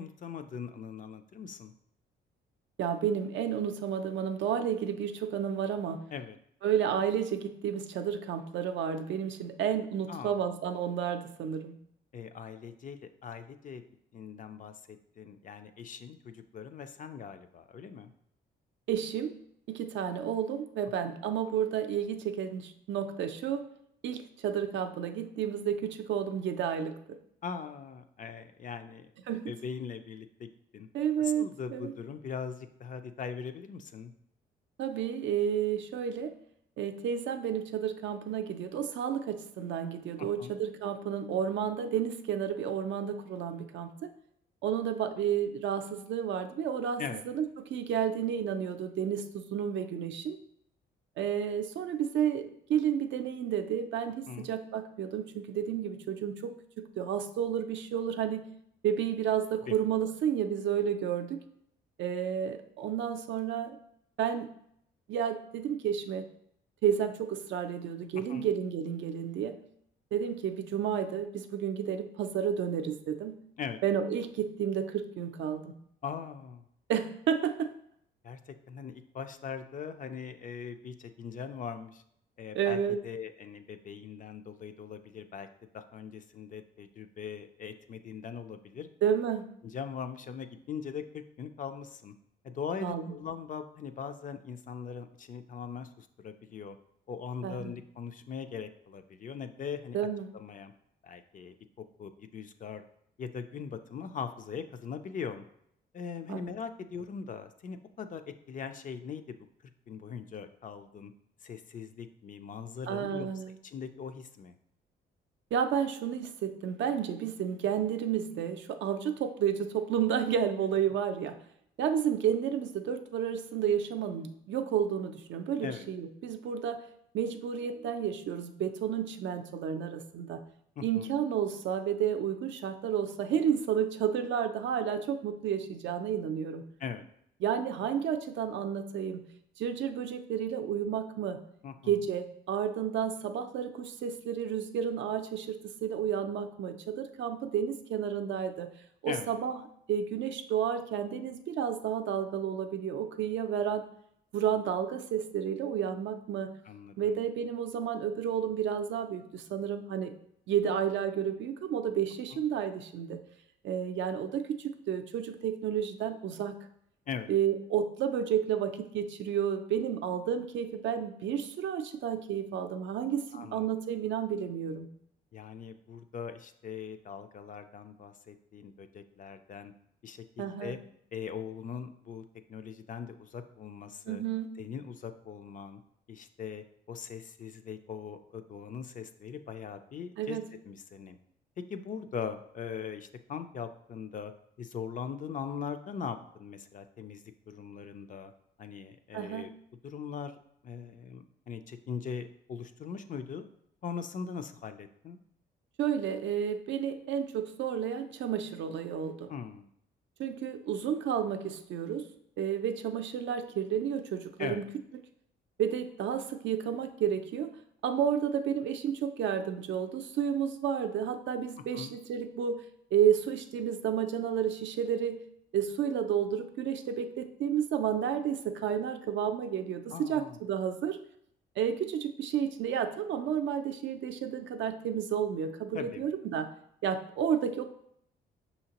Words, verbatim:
unutamadığın anını anlatır mısın? Ya, benim en unutamadığım anım doğayla ilgili birçok anım var ama Evet. böyle ailece gittiğimiz çadır kampları vardı. Benim için en A! unutulamaz an onlardı sanırım. Eee, aileceyle ailece gittiğinden bahsettin. Yani eşin, çocukların ve sen galiba, öyle mi? Eşim, iki tane oğlum ve ben ama burada ilgi çeken ş nokta şu: İlk çadır kampına gittiğimizde küçük oğlum yedi aylıktı. A! Eee, yani Evet. bebeğinle birlikte gittin. Evet, Nasıldı bu evet. durum? Birazcık daha detay verebilir misin? Tabii, eee, şöyle, eee, teyzem benim çadır kampına gidiyordu. O sağlık açısından Hı gidiyordu. O hı. çadır kampının ormanda, deniz kenarı bir ormanda kurulan bir kamptı. Onun da ba eee, rahatsızlığı vardı ve o Evet. rahatsızlığının çok iyi geldiğine inanıyordu, deniz tuzunun ve güneşin. Eee, sonra bize "Gelin bir deneyin." dedi. Ben hiç Hı. sıcak bakmıyordum çünkü dediğim gibi çocuğum çok küçüktü. Hasta olur, bir şey olur, hani, bebeği biraz da Tabii. korumalısın ya, biz öyle gördük. Eee, ondan sonra ben, ya, dedim ki eşime, teyzem çok ısrar ediyordu, Hı "Gelin, hı. gelin, gelin, gelin." diye. Dedim ki, "Bir cumaydı, biz bugün gidelim, pazara döneriz." dedim. Evet. Ben o ilk gittiğimde kırk gün kaldım. A! Gerçekten, hani, ilk başlarda, hani, eee, bir çekincen varmış. Eee, belki Evet. de, hani, bebeğinden dolayı da olabilir, belki de daha öncesinde tecrübe etmediğinden olabilir. Değil mi? Çekincen varmış ama gidince de kırk gün kalmışsın. E, doğayla Kaldım. kurulan bağ, hani, bazen insanların içini tamamen susturabiliyor. O He anda he. ne konuşmaya gerek kalabiliyor ne de, hani, Değil mi? açıklamaya. Belki bir koku, bir rüzgar ya da gün batımı hafızaya kazınabiliyor. Eee, hani, merak Haklısın. ediyorum da seni o kadar etkileyen şey neydi bu kırk gün boyunca kaldığın? Sessizlik mi, manzara mı yoksa Eee içindeki o his mi? Ya, ben şunu hissettim, bence bizim genlerimizde şu avcı toplayıcı toplumdan gelme olayı var ya, ya, bizim genlerimizde dört duvar arasında yaşamanın yok olduğunu düşünüyorum. Böyle bir Evet. şey yok. Biz burada mecburiyetten yaşıyoruz, betonun, çimentoların arasında. Hı hı. İmkân olsa ve de uygun şartlar olsa her insanın çadırlarda hâlâ çok mutlu yaşayacağına inanıyorum. Evet. Yani, hangi açıdan anlatayım? Cırcır böcekleriyle uyumak mı Hı hı. gece, ardından sabahları kuş sesleri, rüzgârın ağaç hışırtısıyla uyanmak mı? Çadır kampı deniz kenarındaydı. O Evet. sabah, eee, güneş doğarken deniz biraz daha dalgalı olabiliyor. O kıyıya varan vuran dalga sesleriyle uyanmak mı? Ve Anladım. de benim o zaman öbür oğlum biraz daha büyüktü. Sanırım, hani, yedi aylığa göre büyük ama o da beş Hı hı. yaşındaydı şimdi. Eee, yani, o da küçüktü. Çocuk teknolojiden uzak. Evet. Eee, otla böcekle vakit geçiriyor. Benim aldığım keyfi ben bir sürü açıdan keyif aldım. Hangisini Anladım. anlatayım inan bilemiyorum. Yani, burada, işte, dalgalardan bahsettin, böceklerden, bir He şekilde, he. eee, oğlunun bu teknolojiden de uzak Hı olması, hı. senin uzak olman, işte, o sessizlik, o o doğanın sesleri bayağı bir Evet. cezbetmiş seni. Peki, burada, eee, işte, kamp yaptığında, bir zorlandığın anlarda ne yaptın mesela temizlik durumlarında? Hani, He eee, he. bu durumlar, emm, hani, çekince oluşturmuş muydu? Sonrasında nasıl hallettin? Şöyle, eee, beni en çok zorlayan çamaşır olayı oldu. Hımm. Çünkü uzun kalmak istiyoruz, eee, ve çamaşırlar kirleniyor, çocuklarım Evet. küçük ve de daha sık yıkamak gerekiyor ama orada da benim eşim çok yardımcı oldu. Suyumuz vardı. Hatta biz Hı beş hı. litrelik bu, eee, su içtiğimiz damacanaları, şişeleri, eee, suyla doldurup güneşte beklettiğimiz zaman neredeyse kaynar kıvama geliyordu. Sıcak su A! da hazır. Eee, küçücük bir şey için de ya, tamam normalde şehirde yaşadığın kadar temiz olmuyor, kabul Tabii. ediyorum da ya, oradaki o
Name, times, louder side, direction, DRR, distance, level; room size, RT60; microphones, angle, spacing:
voice 1, 0.0-1.7 6.1-6.4 10.1-10.4 12.1-13.8 14.1-18.1 21.0-21.2 27.4-29.1 29.5-30.9 31.2-34.1 40.2-40.5 47.0-47.2 54.3-54.5 59.7-59.8 68.3-68.5 73.6-73.8 76.0-76.7 78.2-82.0 82.4-85.5 85.7-88.9 89.6-92.1 92.4-96.8 97.1-100.0 100.3-100.7 101.0-102.9 103.2-105.4 105.9-109.5 109.9-111.1 111.4-113.3 113.6-114.6 125.6-125.8 130.8-131.0 136.8-137.0 141.6-142.0 149.1-149.3 156.6-157.2 162.3-162.4 167.1-167.3 173.3-173.7 175.3-179.7 180.0-180.8 181.1-182.2 182.5-184.2 184.6-185.8 186.1-190.4 190.6-191.2 191.7-194.3 194.6-198.3 198.6-199.5 199.8-200.4 200.6-203.5 203.8-205.2 209.3-209.7 214.4-214.6 221.7-221.9 229.9-230.4 235.7-236.0, left 6 dB, 40° left, 9 dB, 0.4 m, -41 dB
voice 2, 2.8-6.0 6.6-11.8 18.9-19.3 19.7-23.6 24.0-27.2 29.3-29.5 30.9-31.9 34.8-36.3 36.8-44.1 44.6-50.4 51.2-58.5 58.8-61.4 62.0-63.8 64.2-64.5 65.1-66.3 66.8-69.6 70.1-73.4 73.8-75.7 76.9-77.7 82.5-83.0 89.0-89.4 92.8-93.2 97.4-97.8 99.9-100.3 106.3-106.4 112.9-113.5 115.5-121.3 121.8-126.8 127.1-130.4 130.8-136.6 137.4-139.2 139.6-141.4 141.9-148.7 149.0-149.6 149.9-153.8 154.3-156.5 157.0-160.1 160.5-163.2 163.6-166.6 167.3-174.9 180.4-180.7 184.1-184.5 190.2-190.4 199.1-199.5 205.8-209.3 210.2-212.0 212.4-214.6 215.6-217.5 217.8-222.6 222.9-225.2 225.5-231.0 231.6-236.5 236.8-237.6, right 8 dB, 70° right, 7 dB, 0.5 m, -31 dB
5.7 x 2.8 x 2.9 m, 0.71 s
cardioid pair, 90°, 20 cm